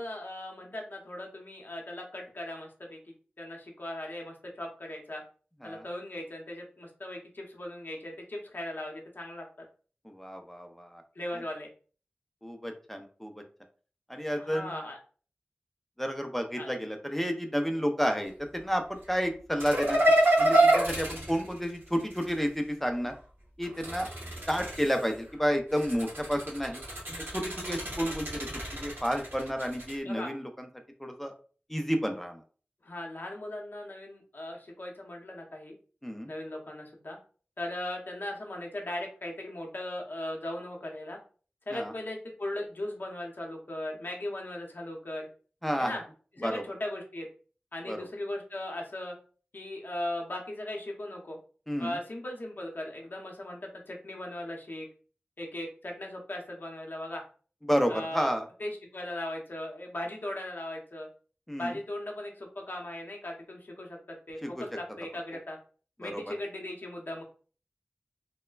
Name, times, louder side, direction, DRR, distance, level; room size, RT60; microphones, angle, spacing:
voice 1, 0.0-5.2 5.6-9.5 11.1-11.7 14.3-15.0 16.6-16.7 30.0-30.3 32.8-35.7 36.3-37.2 37.6-41.2 41.7-45.3 45.8-46.0 46.4-47.3 47.7-49.1 49.5-51.4 51.8-54.9 55.4-57.2 57.9-58.3 58.6-61.1 61.6-65.6 66.0-67.2, left 1 dB, 65° left, 0 dB, 0.7 m, -38 dB
voice 2, 10.0-11.0 12.4-13.4 14.1-14.8 16.0-20.0 20.4-23.1 23.6-24.1 24.5-26.8 27.3-30.7 31.0-31.3 31.7-32.4 36.0-36.3 41.7-41.9 45.6-45.9 46.4-46.6 47.9-48.1 51.7-52.0 57.7-58.4 61.5-61.7 64.4-64.6 66.0-66.3, equal, 5° left, 4 dB, 0.4 m, -31 dB
sound 1, 19.6-22.4 23.6-25.2 25.7-30.0, right 1 dB, 75° right, 1.0 m, -27 dB
3.1 x 2.1 x 2.3 m, 0.40 s
wide cardioid pair, 65°, 4 cm